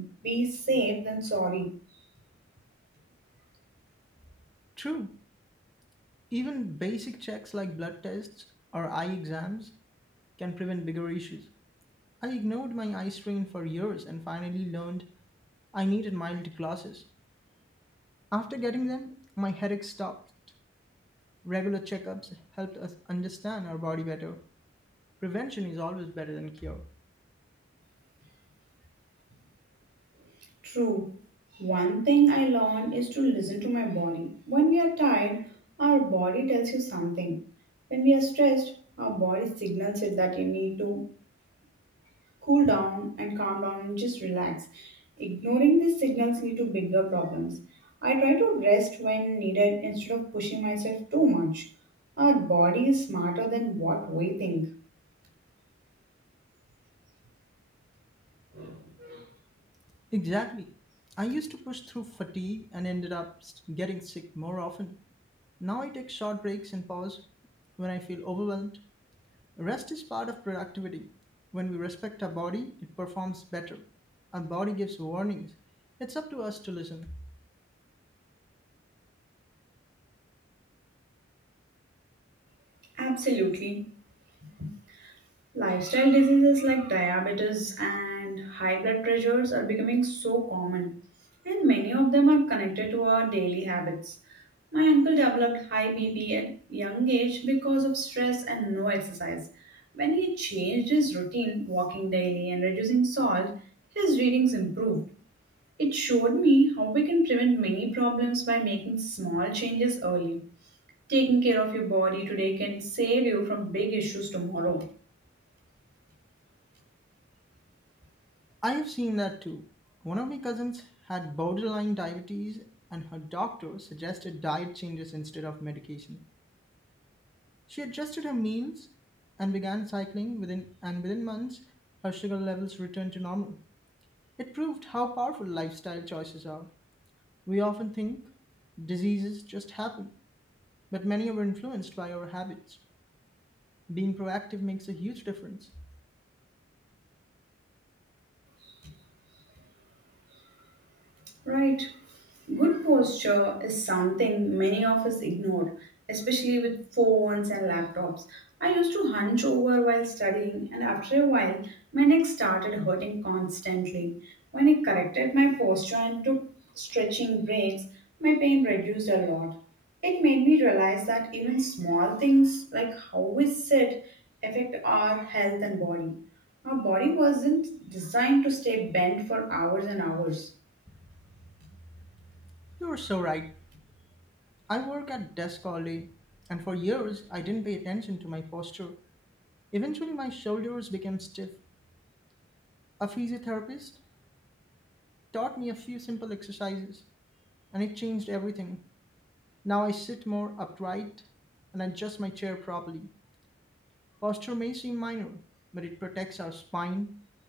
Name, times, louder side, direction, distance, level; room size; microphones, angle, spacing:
voice 1, 0.0-1.7 30.6-31.2 31.6-35.5 35.8-37.4 37.9-41.1 42.4-44.9 45.2-47.6 48.0-51.6 52.2-54.7 58.5-59.2 83.0-83.8 84.6-84.7 85.0-85.1 85.5-90.9 91.4-94.1 94.7-99.5 99.9-103.6 104.0-105.1 105.8-110.4 111.1-114.9 151.4-151.9 152.5-155.7 156.1-166.5 166.8-167.8 168.2-169.5 170.0-174.0 174.4-176.1 176.6-180.5, right 2 dB, 55° right, 5.4 m, -26 dB
voice 2, 4.8-5.1 6.3-8.4 8.7-9.7 10.4-11.5 12.2-15.0 15.7-17.0 18.3-20.2 21.4-24.4 25.2-26.8 60.1-60.7 61.2-64.9 65.6-67.2 67.8-68.7 69.6-71.1 71.5-73.8 74.3-75.5 76.0-77.1 118.6-119.6 120.0-122.6 122.9-126.2 127.7-128.9 129.4-131.6 132.0-133.6 134.4-136.7 137.5-138.2 138.8-140.1 140.9-142.8 143.9-145.7 182.8-183.5 184.7-186.1 186.5-188.9 189.7-191.5 193.0-193.9 195.3-197.0 197.7-198.8 199.6-201.1 201.7-203.1 204.2-205.4 205.7-207.1, equal, ahead, 1.2 m, -34 dB
15.0 x 5.7 x 5.2 m
head